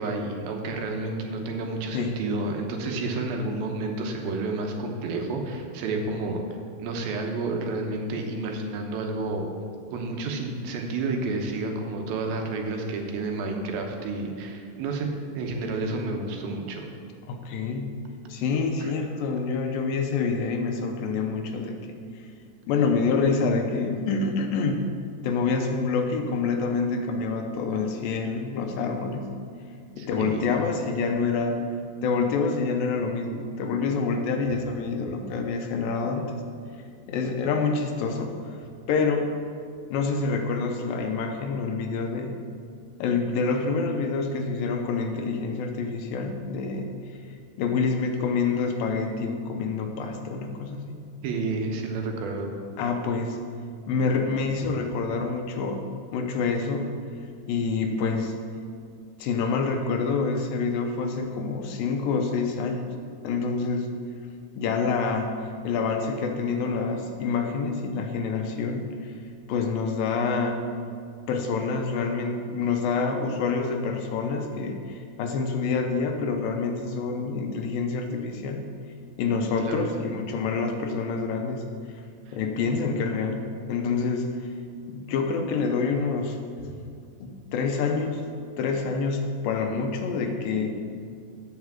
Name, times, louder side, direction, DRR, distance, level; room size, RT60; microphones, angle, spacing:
voice 1, 0.0-6.4 6.8-9.5 9.9-15.1 15.3-16.9 18.8-18.9 30.0-30.6 51.2-52.5 79.6-79.9 82.3-82.4, right 3 dB, 80° right, 2 dB, 2.8 m, -30 dB
voice 2, 17.3-17.9 18.3-21.8 22.7-24.8 25.2-29.3 30.0-31.6 32.0-36.4 37.1-38.4 38.9-39.3 39.9-42.3 43.0-46.9 47.6-51.0 52.8-53.4 53.9-55.8 56.1-56.9 57.5-58.3 59.2-62.9 63.2-63.9 64.6-69.1 69.5-70.6 71.3-78.6 79.2-81.6 82.3-84.5 84.9-86.4 87.2-88.2 88.6-90.7, left 4 dB, 80° left, 4 dB, 2.4 m, -27 dB
8.2 x 5.9 x 7.6 m, 2.3 s
omnidirectional pair, 4.2 m